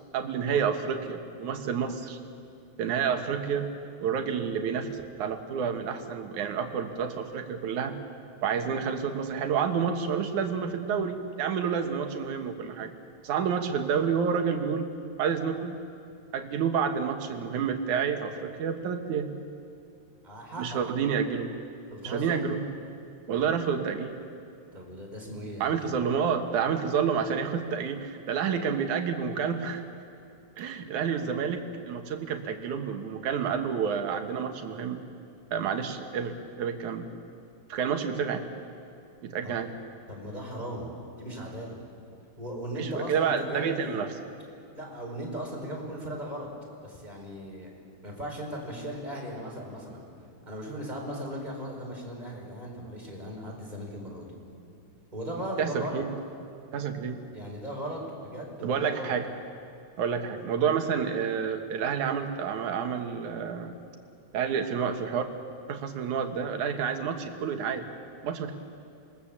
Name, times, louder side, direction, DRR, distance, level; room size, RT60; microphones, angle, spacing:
voice 1, 0.1-2.2 2.8-3.7 4.0-7.9 8.4-12.9 13.2-14.9 15.2-15.8 16.3-19.3 20.6-21.5 22.0-22.6 23.3-24.1 25.6-29.8 30.6-35.0 35.5-37.1 37.7-38.5 39.2-39.7 42.8-44.1 55.6-56.1 56.7-57.2 58.6-59.3 60.0-63.7 64.3-65.3 65.7-67.9 68.2-68.5, right 7 dB, 75° right, 5 dB, 2.9 m, -29 dB
voice 2, 20.2-20.9 21.9-22.5 24.7-26.0 39.4-39.5 40.1-41.8 42.4-43.8 44.7-46.5 46.8-47.7 48.0-50.0 50.4-54.3 55.1-56.0 57.3-59.1, equal, 15° right, -1 dB, 4.9 m, -37 dB
26.5 x 22.0 x 7.4 m, 2.5 s
omnidirectional pair, 3.5 m